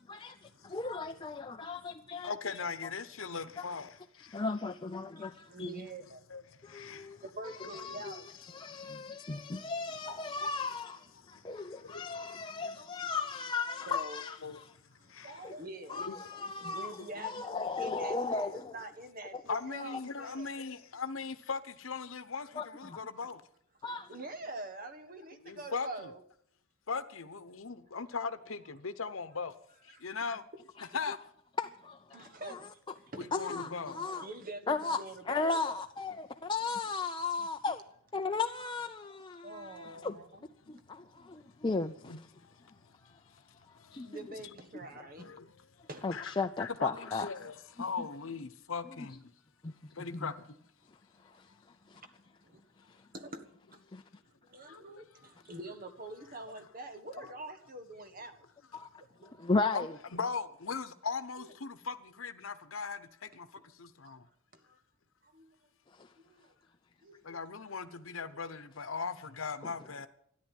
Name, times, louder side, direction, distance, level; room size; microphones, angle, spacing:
voice 1, 0.0-2.6 3.6-3.7 4.3-5.7 6.6-7.2 7.6-14.4 15.4-15.5 15.9-16.9 17.2-18.7 19.3-19.4 22.5-23.0 23.8-24.1 31.6-32.6 33.3-34.3 34.7-35.0 35.3-37.8 38.1-40.2 40.7-42.2 43.9-44.1 46.0-47.3 49.6-49.7 50.0-50.3 51.3-51.5 51.9-52.0 53.9-54.0 58.7-58.9 59.4-59.9 66.0-66.1, left 4 dB, 25° left, 0.5 m, -36 dB
voice 2, 2.2-4.4 6.3-7.2 8.7-8.9 11.3-12.0 12.3-12.5 14.4-14.6 15.1-15.3 16.1-16.2 19.5-23.4 25.4-26.1 26.9-29.5 29.8-30.4 30.9-31.2 33.2-34.0 39.8-40.1 40.7-40.8 42.1-42.5 42.8-43.1 43.5-44.4 45.0-45.6 46.1-46.3 46.6-49.3 49.9-50.6 54.7-55.0 58.8-58.9 59.6-64.3 67.2-70.1, left 5 dB, 85° left, 0.9 m, -39 dB
voice 3, 5.2-6.2 7.2-8.2 10.0-10.2 12.9-13.1 13.9-14.2 15.0-16.1 16.6-20.6 24.1-26.2 29.9-30.0 32.1-32.7 33.1-33.3 34.1-35.6 39.4-40.4 44.0-45.3 45.9-46.1 51.9-52.1 52.4-52.6 53.1-53.8 54.5-58.4 59.0-59.3 61.4-61.5 63.5-63.6 64.0-64.2 64.5-64.8 65.2-65.5 66.2-66.5 67.0-67.2 67.6-67.7 68.2-68.3, right 2 dB, 45° right, 1.6 m, -46 dB
13.5 x 10.5 x 9.1 m
head